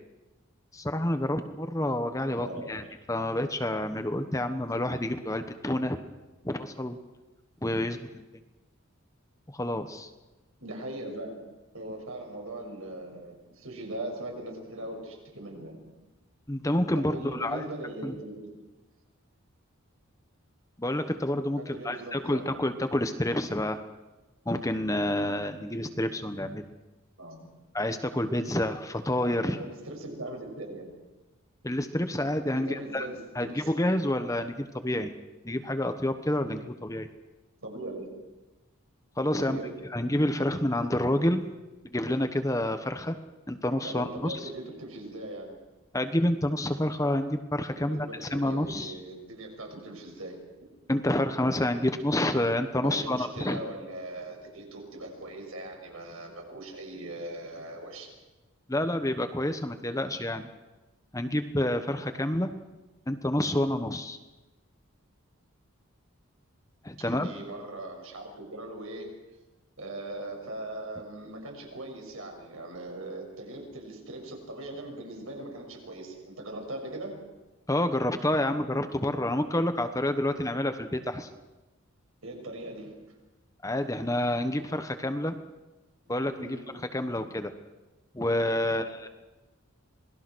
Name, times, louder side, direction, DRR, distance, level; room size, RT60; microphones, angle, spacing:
voice 1, 0.7-6.0 6.4-7.0 7.6-8.0 9.5-10.1 16.5-17.6 18.0-18.1 20.8-23.8 24.4-26.7 27.7-29.6 31.6-33.1 33.3-35.1 35.4-37.1 39.2-39.6 39.9-41.4 41.8-43.2 43.5-44.5 45.9-49.0 50.9-53.6 58.7-60.5 61.1-62.5 63.1-64.2 66.8-67.3 77.7-81.3 83.6-85.3 86.1-87.5 88.1-89.1, left 1 dB, 15° left, 8 dB, 1.1 m, -28 dB
voice 2, 2.4-2.7 10.6-11.4 11.7-15.8 16.9-18.5 21.6-22.4 27.2-27.6 29.5-30.9 32.5-33.7 37.6-38.1 39.4-39.7 43.8-45.5 47.8-50.4 52.8-58.1 67.0-69.2 69.8-77.2 82.2-83.2 86.4-86.7 88.6-88.9, right 1 dB, 75° right, 1 dB, 6.6 m, -40 dB
27.0 x 20.5 x 6.3 m, 1.1 s
head